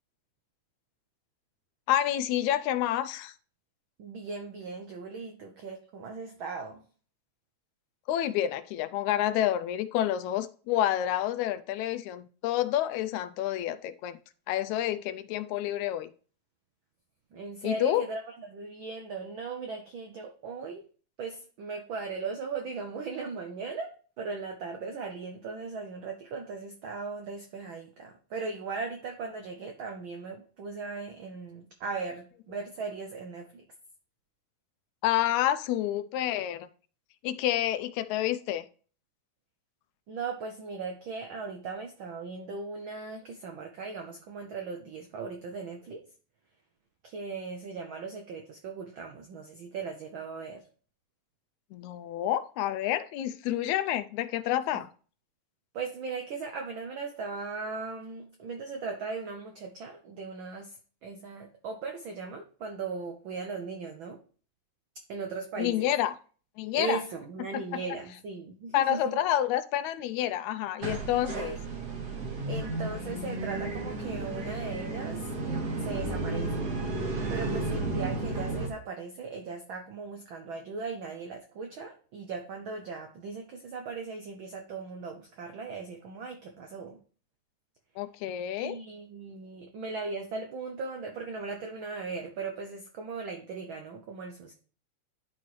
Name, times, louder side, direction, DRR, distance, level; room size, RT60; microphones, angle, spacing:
voice 1, 1.9-3.3 8.1-14.2 14.5-16.1 17.6-18.0 35.0-36.7 37.2-38.7 51.7-54.9 65.6-66.2 66.6-67.0 67.5-67.8 68.7-71.5 88.0-88.8, left 12 dB, 80° left, 12 dB, 1.9 m, -29 dB
voice 2, 4.0-6.8 17.3-20.8 21.2-23.9 24.2-33.6 40.1-46.0 47.0-50.6 55.7-64.2 65.1-65.9 66.7-69.2 71.3-71.6 72.4-76.7 77.3-87.0 88.6-94.5, right 4 dB, 85° right, 4 dB, 1.1 m, -38 dB
sound 1, 70.8-78.7, right 2 dB, 45° right, 1.4 m, -33 dB
11.5 x 4.3 x 3.0 m, 0.39 s
omnidirectional pair, 3.4 m